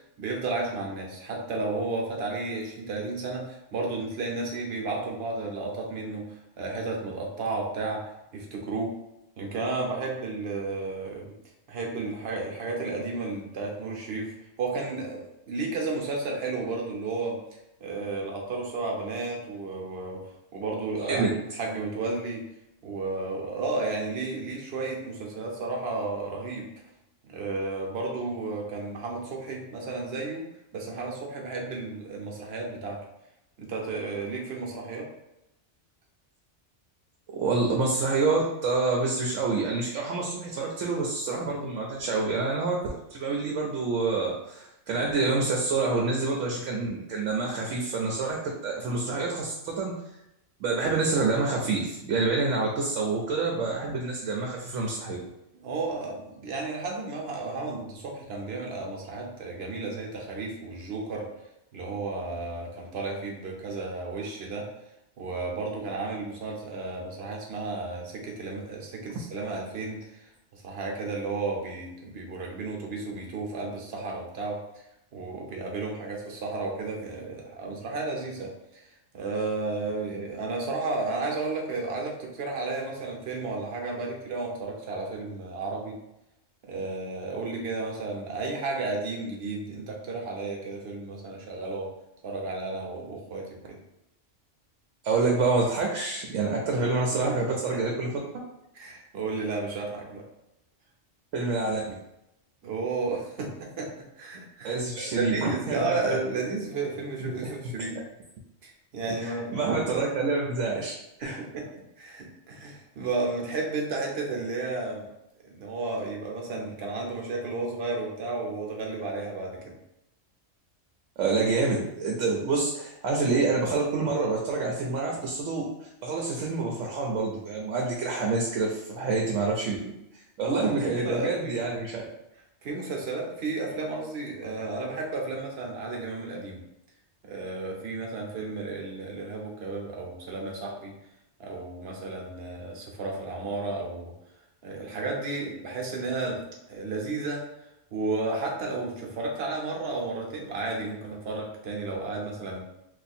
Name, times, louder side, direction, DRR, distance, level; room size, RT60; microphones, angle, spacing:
voice 1, 0.2-8.9 9.4-11.3 11.7-14.3 14.6-17.4 17.8-20.2 20.5-21.2 21.5-22.4 22.8-26.7 27.3-30.4 30.7-33.0 33.6-35.1 55.6-61.3 61.7-64.7 65.2-74.8 75.1-86.0 86.6-91.9 92.2-93.8 97.1-97.4 97.7-97.8 98.7-100.2 102.6-103.9 104.2-108.0 108.6-109.6 111.2-111.7 112.0-115.1 115.5-119.7 130.4-131.6 132.6-136.6 137.2-140.9 141.4-144.1 144.6-147.4 147.9-152.6, right 3 dB, 60° right, 0 dB, 1.0 m, -33 dB
voice 2, 37.3-49.9 50.6-55.2 95.0-98.2 101.3-101.8 104.6-106.2 107.2-107.5 107.8-107.9 109.1-111.4 121.2-129.8 130.4-132.0, right 3 dB, 90° right, -1 dB, 1.0 m, -27 dB
2.7 x 2.4 x 4.1 m, 0.87 s
omnidirectional pair, 1.2 m